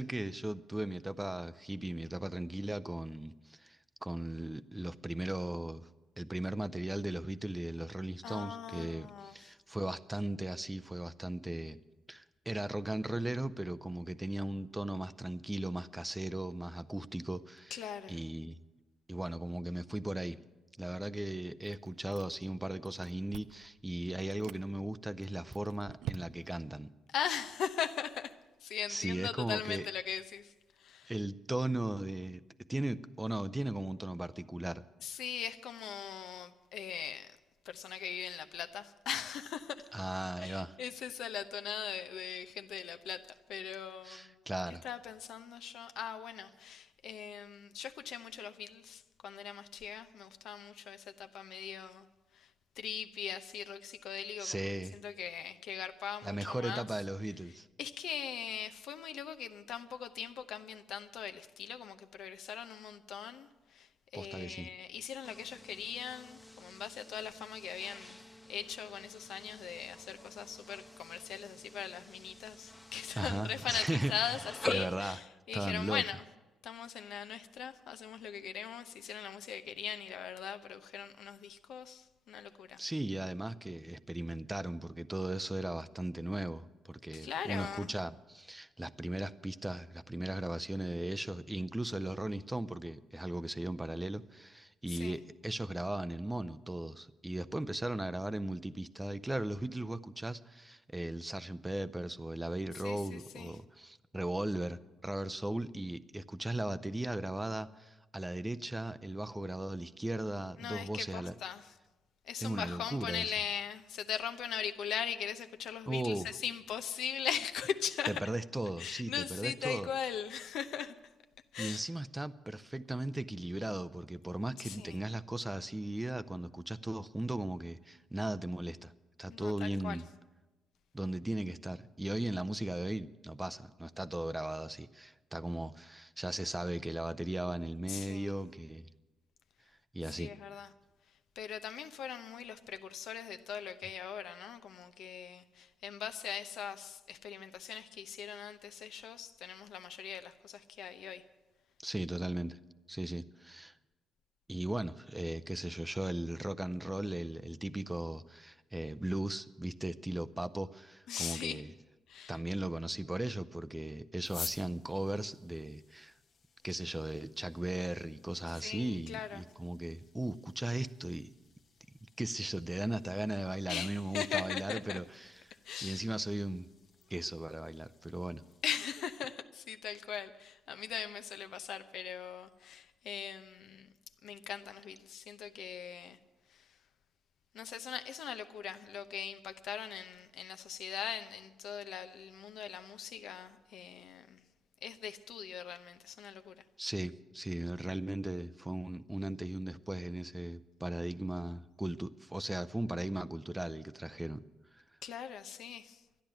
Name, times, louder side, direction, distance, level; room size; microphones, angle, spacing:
voice 1, 0.0-5.9 6.2-11.8 12.1-17.8 18.1-18.6 19.1-20.4 20.8-26.9 28.9-29.9 31.1-34.8 39.9-40.8 44.0-44.8 54.4-55.0 56.2-57.7 64.1-64.7 73.2-74.4 74.7-75.2 75.5-76.0 82.8-111.3 112.4-113.3 115.9-116.3 118.1-119.9 121.6-128.9 129.2-130.0 130.9-138.9 139.9-140.3 151.8-152.6 152.9-153.7 154.5-161.7 162.3-166.1 166.6-171.3 172.0-175.6 175.8-176.7 177.1-178.4 196.8-204.4 204.7-204.8, right 1 dB, 10° right, 0.5 m, -37 dB
voice 2, 8.2-9.5 17.7-18.2 27.1-30.5 30.8-31.1 35.0-37.4 37.6-39.9 40.4-44.4 44.8-52.1 52.3-52.5 52.8-56.8 57.8-68.2 68.5-76.2 76.6-82.8 87.1-87.9 94.9-95.2 102.8-103.5 110.6-111.7 112.2-118.2 118.8-121.0 121.5-121.9 124.6-125.0 129.3-130.0 137.9-138.3 140.1-140.7 141.4-151.2 161.1-161.6 162.1-162.4 168.5-169.4 173.7-175.0 175.6-176.1 178.6-183.9 184.2-186.2 186.5-186.7 187.5-194.4 194.8-196.6 205.0-206.0, left 8 dB, 75° left, 0.8 m, -40 dB
Chewing mastication, 21.6-22.6 22.8-23.7 24.2-24.6 25.2-26.6, right 11 dB, 85° right, 0.4 m, -45 dB
sound 1, 65.2-75.0, left 2 dB, 15° left, 1.0 m, -46 dB
sound 2, 164.2-178.9, left 6 dB, 60° left, 1.3 m, -53 dB
12.0 x 10.5 x 9.0 m
cardioid pair, 90°, 0 cm